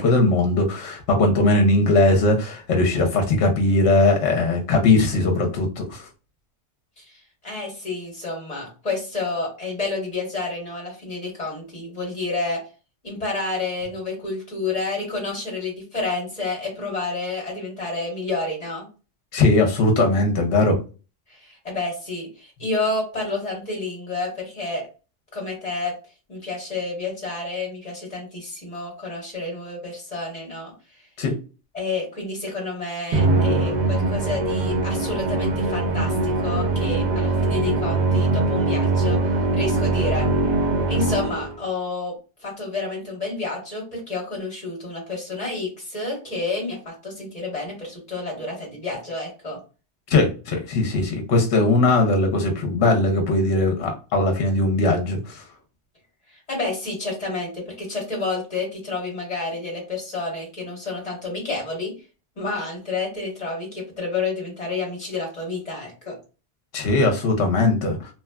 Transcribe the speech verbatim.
del mondo, ma quantomeno in inglese, e riuscire a farti capire e capirsi soprattutto. Eh sì, insomma, questo è il bello di viaggiare, no? Alla fine dei conti, vuol dire imparare nuove culture, riconoscere le differenze e provare a diventare migliori, no? Sì, assolutamente, è vero. Eh beh, sì, io parlo tante lingue perché come te mi piace viaggiare, mi piace tantissimo conoscere nuove persone, no? Sì. E quindi secondo me è qualcosa di assolutamente fantastico che alla fine dei conti, dopo un viaggio, riesco a dire, insomma, ho fatto veramente un bel viaggio perché ho conosciuto una persona X che mi ha fatto sentire bene per tutta la durata del viaggio, ecco. Sì, sì, sì, sì, sì, questa è una delle cose più belle che puoi dire a- alla fine di un viaggio. Eh beh sì, certamente, perché certe volte ti trovi magari delle persone che non sono tanto amichevoli, ma altre te le trovi che potrebbero diventare gli amici della tua vita, ecco. Sì, assolutamente.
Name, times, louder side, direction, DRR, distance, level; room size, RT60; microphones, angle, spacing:
voice 1, 0.0-6.0 19.3-20.8 31.2-31.3 50.1-55.4 66.7-68.0, left 2 dB, 65° left, 3 dB, 0.9 m, -19 dB
voice 2, 7.4-12.6 13.0-18.9 21.3-24.9 25.3-25.9 26.3-30.7 31.7-39.2 39.5-40.3 40.9-42.1 42.4-49.6 56.5-61.9 62.4-66.2, left 3 dB, 35° left, -2 dB, 1.3 m, -29 dB
Musical instrument, 33.1-41.6, right 2 dB, 60° right, 0.4 m, -22 dB
2.9 x 2.3 x 2.2 m, 0.32 s
omnidirectional pair, 1.3 m